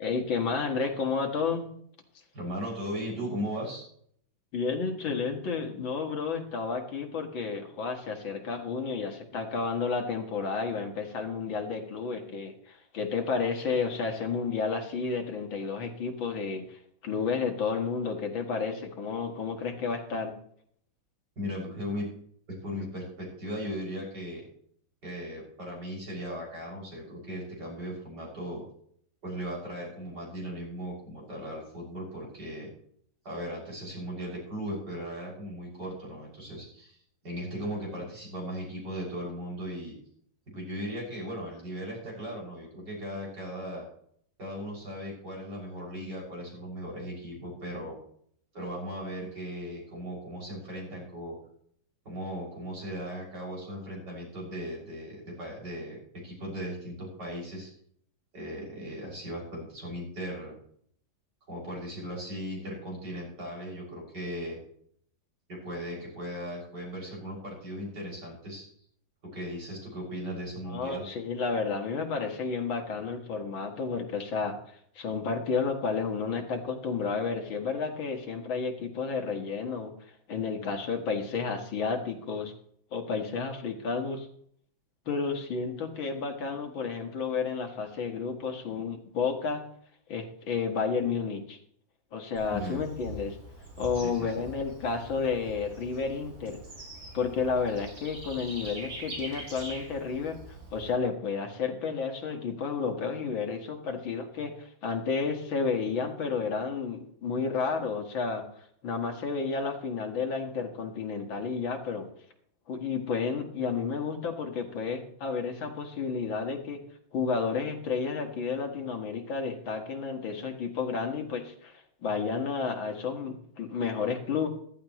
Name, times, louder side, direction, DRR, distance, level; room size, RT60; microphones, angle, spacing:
voice 1, 0.0-1.7 4.5-20.3 70.7-79.9 80.3-82.5 82.9-84.3 85.1-89.6 90.1-91.6 92.1-93.4 93.8-96.6 97.1-100.4 100.7-108.4 108.8-112.1 112.7-116.8 117.1-124.5, left 5 dB, 85° left, 4 dB, 2.6 m, -31 dB
voice 2, 2.3-3.8 21.4-22.1 22.5-24.4 25.0-28.7 29.2-32.7 33.3-40.0 40.5-43.9 44.4-48.0 48.5-51.4 52.1-57.7 58.3-60.5 61.5-64.6 65.5-68.7 69.2-71.1 92.5-92.8 93.9-94.5, equal, 60° right, -3 dB, 6.9 m, -37 dB
Bird / Insect, 92.4-100.9, right 1 dB, 75° right, 5.5 m, -44 dB
15.0 x 13.5 x 3.1 m, 0.64 s
omnidirectional pair, 2.1 m